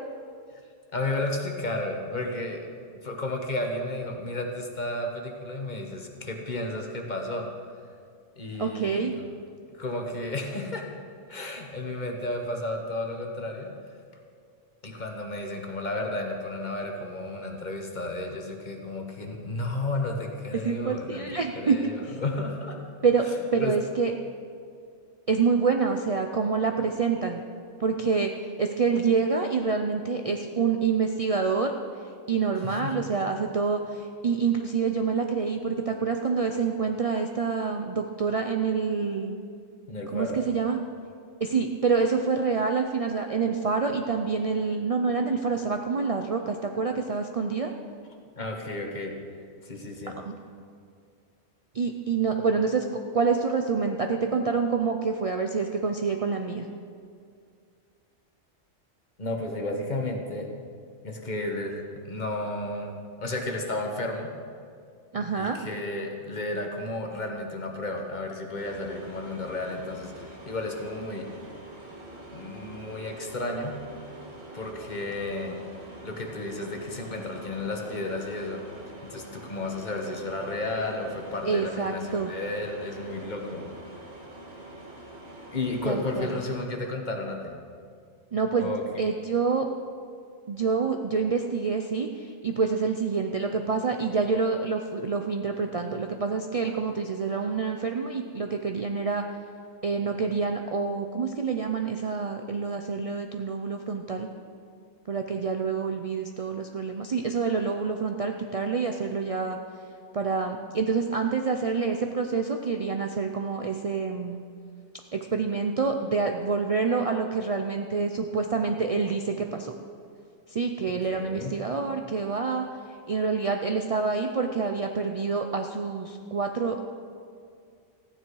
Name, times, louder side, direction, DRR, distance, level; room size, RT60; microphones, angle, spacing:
voice 1, 0.9-2.6 3.0-7.5 8.4-9.1 9.7-10.9 11.3-13.7 14.8-21.2 21.5-22.8 23.6-23.7 32.6-33.0 39.9-40.4 48.4-49.1 49.6-50.1 59.2-60.5 61.0-64.3 65.3-71.3 72.3-73.8 74.5-75.6 76.0-78.6 79.0-83.7 85.5-87.5 88.6-88.8 120.9-121.6, left 2 dB, 35° left, 2 dB, 1.3 m, -32 dB
voice 2, 8.6-9.1 20.6-21.8 22.1-22.2 23.0-23.2 23.5-24.1 25.3-27.4 27.8-28.3 28.6-31.7 32.3-39.4 40.1-40.8 41.4-47.7 50.2-50.3 51.7-56.7 65.1-65.6 81.4-82.3 85.8-86.3 88.3-88.7 89.0-89.7 90.5-99.2 99.8-104.3 105.1-109.6 110.1-114.4 115.1-119.7 120.5-122.7 123.1-126.8, right 5 dB, 65° right, 4 dB, 0.3 m, -27 dB
sound 1, 68.6-86.6, right 1 dB, 50° right, 1.9 m, -45 dB
14.5 x 9.6 x 4.7 m, 2.3 s
omnidirectional pair, 1.4 m